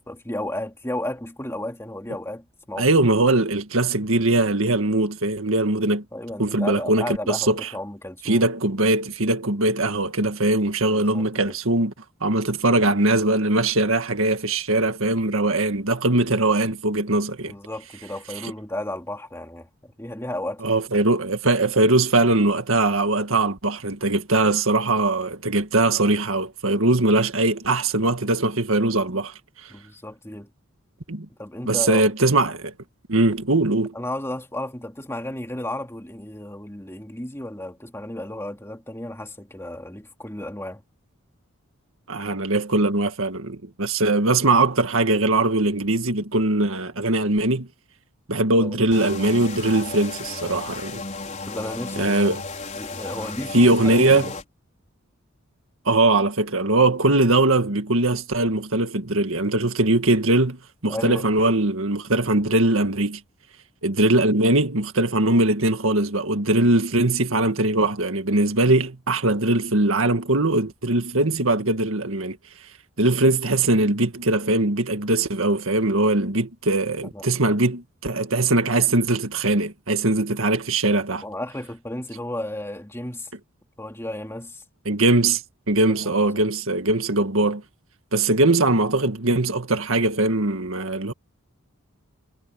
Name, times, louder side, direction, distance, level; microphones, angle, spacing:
voice 1, 0.0-2.9 6.1-8.5 10.9-11.5 17.4-20.6 29.7-30.5 31.4-32.0 33.9-40.8 48.6-48.8 51.2-52.4 52.8-54.4 60.9-61.3 77.1-77.2 81.2-83.3 83.8-84.6 85.9-86.2, left 1 dB, 10° left, 3.1 m, -33 dB
voice 2, 2.8-6.0 6.4-7.7 8.3-11.9 12.2-17.5 18.4-18.5 20.6-29.3 29.6-29.7 31.1-31.3 31.7-32.7 33.1-33.9 42.1-47.7 48.3-51.0 52.0-52.4 53.5-54.3 55.9-63.2 63.8-72.4 73.0-81.2 84.9-85.4 85.7-87.6 88.1-91.1, right 2 dB, 70° right, 1.9 m, -21 dB
sound 1, 48.9-54.4, left 3 dB, 35° left, 5.1 m, -34 dB
head